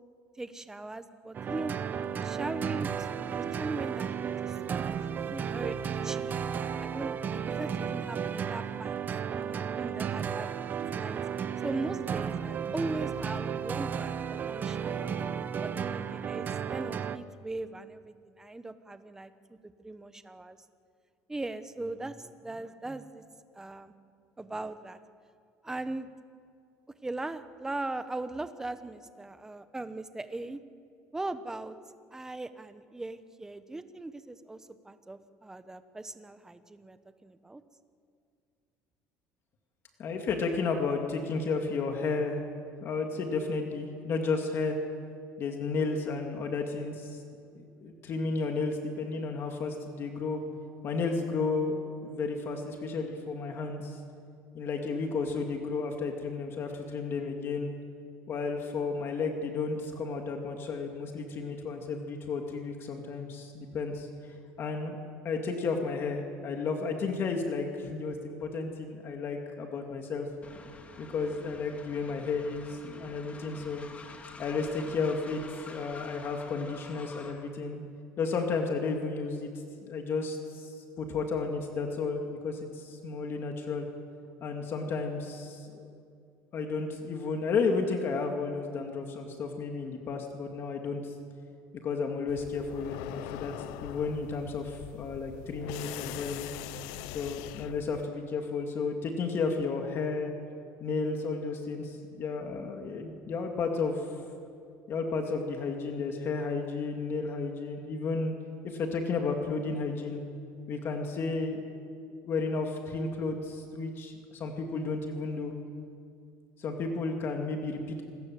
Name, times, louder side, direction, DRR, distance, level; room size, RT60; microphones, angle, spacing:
voice 1, 0.4-1.7 2.2-6.3 6.8-9.0 9.3-11.2 11.6-15.1 15.6-19.3 19.8-20.6 21.3-23.3 23.6-23.9 24.4-25.0 25.6-26.1 27.0-30.6 31.1-31.8 32.1-37.6, right 2 dB, 10° right, 11 dB, 1.0 m, -39 dB
sound 1, 1.3-17.2, right 7 dB, 30° right, 0.8 m, -33 dB
voice 2, 40.0-42.4 42.8-44.8 45.4-47.2 47.6-50.4 50.8-51.8 52.0-54.0 54.5-57.7 58.3-64.1 64.6-65.0 65.2-70.3 71.0-73.9 74.4-77.8 78.2-79.5 79.8-83.9 84.4-85.9 86.5-91.1 91.8-93.5 93.8-96.5 97.1-100.3 100.8-104.1 104.9-108.4 108.6-110.2 110.7-111.6 112.2-115.5 116.6-118.0, left 4 dB, 40° left, 3 dB, 2.5 m, -32 dB
Train, 70.4-77.5, left 3 dB, 25° left, 2.5 m, -49 dB
sound 2, 92.3-98.1, left 15 dB, 90° left, 0.7 m, -42 dB
27.0 x 20.5 x 7.7 m, 2.3 s
cardioid pair, 145°, 6 cm